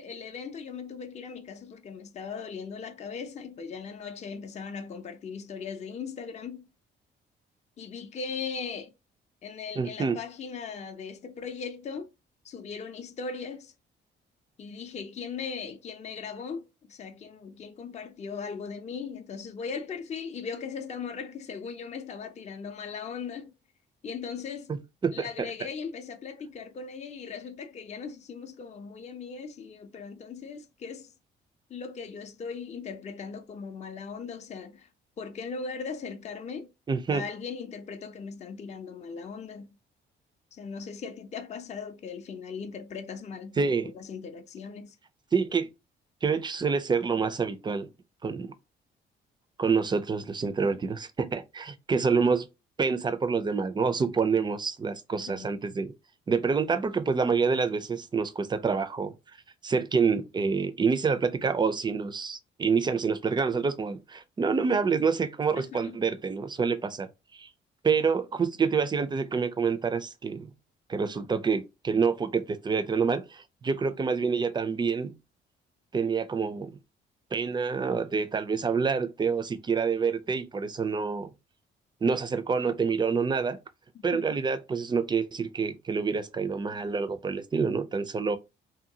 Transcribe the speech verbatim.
el evento yo me tuve que ir a mi casa porque me estaba doliendo la cabeza y pues ya en la noche empezaron a compartir historias de Instagram y vi que en, el, en la página de este proyecto subieron historias y dije, ¿quién me, quién me grabó? O sea, ¿quién, ¿quién compartió algo de mí? Entonces voy al perfil y veo que es esta morra que según yo me estaba tirando mala onda. Y entonces la agregué y empecé a platicar con ella y resulta que ya nos hicimos como muy amigas, y, pero entonces, ¿qué es lo que yo estoy interpretando como mala onda? O sea, ¿por qué en lugar de acercarme uh-huh. a alguien interpreto que me están tirando mala onda? O sea, no sé si a ti te ha pasado que al final interpretas mal sí. las interacciones. Sí, que, que de hecho suele ser lo más habitual con, con nosotros los introvertidos, que solemos pensar por los demás, ¿no? O suponemos las cosas antes de, de preguntar, porque pues la mayoría de las veces nos cuesta trabajo ser quien eh, inicia la plática, o si nos inician, si nos platican a nosotros como, no, no me hables, no sé cómo responderte, ¿no? Suele pasar. Pero justo yo te iba a decir antes de que me comentaras que, que resultó que, que no fue que te estuviera tirando mal, yo creo que más bien ella también tenía como pena de tal vez hablarte o siquiera de verte y por eso no... no se acercó, no te miró, no nada, pero en realidad, pues eso no quiere decir que, que le hubieras caído mal o algo por el estilo, ¿no? Tan solo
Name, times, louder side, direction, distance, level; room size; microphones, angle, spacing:
voice 1, 0.0-6.7 7.8-8.9 9.4-12.1 12.4-13.7 14.6-23.5 24.0-24.7 25.1-31.1 31.7-34.9 35.2-36.7 37.1-39.8 40.5-45.0 55.1-55.5 65.5-66.0 83.9-84.4, left 5 dB, 35° left, 0.5 m, -39 dB
voice 2, 9.8-10.2 25.0-25.5 36.9-37.2 43.6-43.9 45.3-45.7 46.2-47.9 48.2-48.5 49.6-52.5 52.8-55.9 56.3-59.1 59.6-67.5 67.8-70.5 70.9-75.2 75.9-76.7 77.3-81.3 82.0-83.6 84.0-88.4, right 5 dB, 20° right, 0.4 m, -27 dB
2.7 x 2.2 x 2.7 m
cardioid pair, 90°, 20 cm